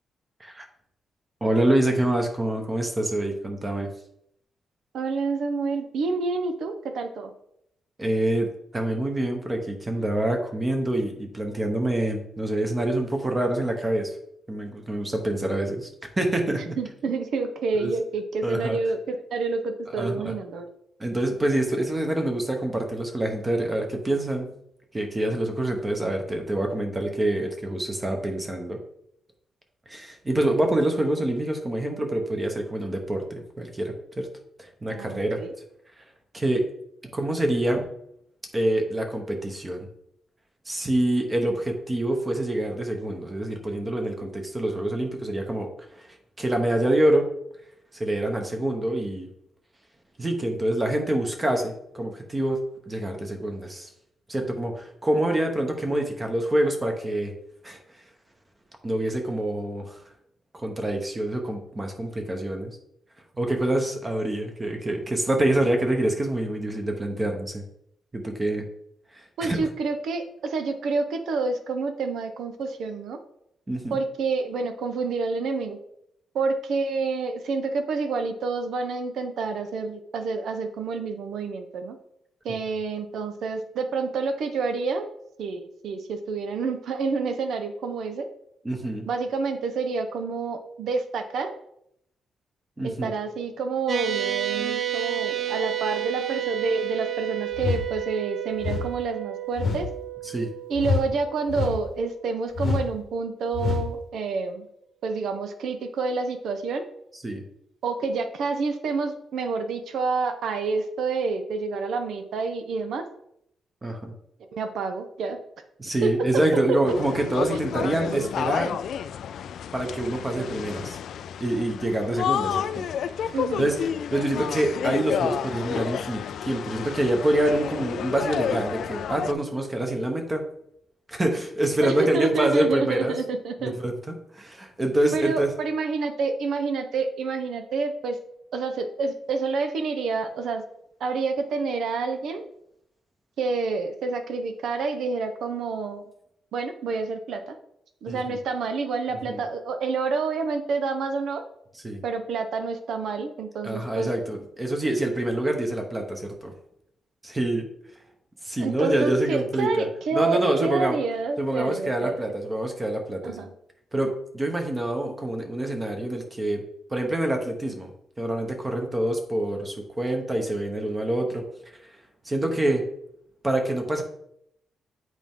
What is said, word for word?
Hola Luisa, ¿qué más? ¿Cómo, cómo estás hoy? Contame. Hola Samuel, bien, bien, ¿y tú? ¿Qué tal todo? Eh, también muy bien por aquí que andaba comiendo y, y planteándome, no sé, escenarios un poco raros en la cabeza, que me, que me gusta pensar a veces. Ok, Entonces, ok, ¿qué ajá, escenario, qué escenario loco te estabas ajá. imaginando ahora? Entonces, pues sí, esto- estos escenarios me gusta compartirlos con la gente, a ver, a ver qué piensan, qué, qué ya se les ocurre. Entonces, a ver, te, te voy a comentar el que, el que justo estaba pensando. Y pues voy a poner los Juegos Olímpicos como ejemplo, pero podría ser como en un deporte, cualquiera, ¿cierto? Una Ok, carrera. Que, ¿cómo sería eh, la competición si el objetivo fuese llegar de segundos? Es decir, poniéndolo en el contexto de los Juegos Olímpicos, sería como que la medalla de oro se le dieran al segundo y, y sí, que entonces la gente buscase como objetivo llegar de segundas, ¿cierto? Como, ¿cómo habría de pronto que modificar los juegos para que no hubiese como contradicciones o con más complicaciones? ¿O qué cosas habría? ¿Qué, qué, qué estrategias habría que te dirías que es muy, muy difícil de plantear? No sé. ¿Que tú qué? pues yo creo que, o sea, yo creo que todo es como tema de confusión, ¿no? Ujú. Porque, bueno, confundir al enemigo, porque siento que pues igual y todos van a intentar hacer, hacer, hacer como el mismo movimiento, ¿no? Que entonces, de pronto lo que yo haría, sí, sí, si estuviera en un, pa- en un escenario como ese, Ujú, básicamente sería como destacar, estar ujú, así como bien, como a la par de la perso- de, de las personas que pues se se miran como las más fuertes. sí. Y luego ya cuando estemos como en un punto, eh, pues digamos, crítico de la situación, Sí. o que ya casi estemos, mejor dicho, a, a esto de, de llegar a la meta y, y demás, Ajá. me apago, ya. Sí, exacto. Como, como que todos intentarían esperar para que uno pase de primeras y, y llegar de segundas, ¿cierto? Entonces, entonces yo siento que ahí los juegos podrían durar infinito tiempo. Yo siento que allá podría haber un, como un vacío legal de que, ah, todos nos podemos quedar así en la meta, esperando a que alguien pase de primeras, de pronto. Entonces, Pero, entonces, pero imagínate, imagínate, imagínate, pues, o sea, se- es- eso lo definiría, o sea, habría que tener a alguien que se sacrificara y dijera como, bueno, voy a hacer plata. O sea, no ujú, está mal, igual la ujú, plata, o- el oro obviamente da más honor, sí. pero plata no está mal, entonces Ajá, pues, exacto. Eso sí, si el primer lugar dice la plata, ¿cierto? Sí. Si no, ya, ya entonces, se ¿qué, qué complica. daría- qué No, no, da- no, qué supongamos, darías? ¿Qué supongamos que harías? da la ¿Qué? plata, supongamos que da la plata, sí. Ajá, Pero yo he imaginado como un, un escenario en el que, por ejemplo, en el atletismo, que normalmente corren todos por su cuenta y se ven el uno al otro. Siento que para que no pase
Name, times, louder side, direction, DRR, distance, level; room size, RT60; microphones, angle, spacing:
voice 1, 1.4-3.9 8.0-8.5 8.7-14.2 14.5-15.9 16.2-16.8 17.7-17.9 18.4-18.8 19.9-20.3 21.0-24.5 24.9-28.8 29.9-34.3 34.6-35.4 36.0-36.1 36.3-36.6 37.1-37.9 38.5-39.9 40.6-47.3 47.9-49.3 50.2-52.6 52.9-53.9 54.3-57.3 57.6-57.8 58.8-60.0 60.5-62.8 63.4-67.6 68.1-68.6 69.1-69.6 73.7-74.0 88.6-89.1 92.8-93.1 100.2-100.5 107.2-107.4 113.8-114.1 115.8-118.8 119.7-121.0 121.4-122.8 123.2-123.8 124.1-130.5 131.1-133.1 133.6-135.5 148.1-148.4 149.2-149.4 151.8-152.0 153.6-156.5 157.2-157.7 158.4-161.0 161.4-163.4 163.9-166.6 166.9-167.9 168.2-171.8 172.2-172.8 173.4-174.0, right 1 dB, 20° right, 3 dB, 1.1 m, -26 dB
voice 2, 4.9-7.3 16.8-20.6 34.9-35.5 69.4-73.2 73.9-75.8 76.3-82.0 82.4-85.1 85.4-88.3 89.1-91.5 92.8-99.9 100.7-104.7 105.0-106.8 107.8-113.1 114.5-115.4 116.0-116.3 116.5-116.8 117.8-118.3 123.3-123.7 131.8-133.7 135.1-138.2 138.5-140.6 141.0-142.4 143.4-146.0 146.5-147.6 148.0-151.4 152.0-154.1 158.6-162.2 163.2-163.5, right 4 dB, 75° right, 7 dB, 0.8 m, -28 dB
sound 1, 93.9-102.6, right 11 dB, 45° right, 0.4 m, -31 dB
sound 2, 97.5-97.9 98.6-98.9 99.6-99.9 100.8-101.1 101.5-101.9 102.6-102.9 103.5-103.9, left 5 dB, 40° left, 1.0 m, -26 dB
sound 3, 116.9-129.3, left 8 dB, 75° left, 0.3 m, -31 dB
8.1 x 4.6 x 3.7 m, 0.73 s
cardioid pair, 145°, 0 cm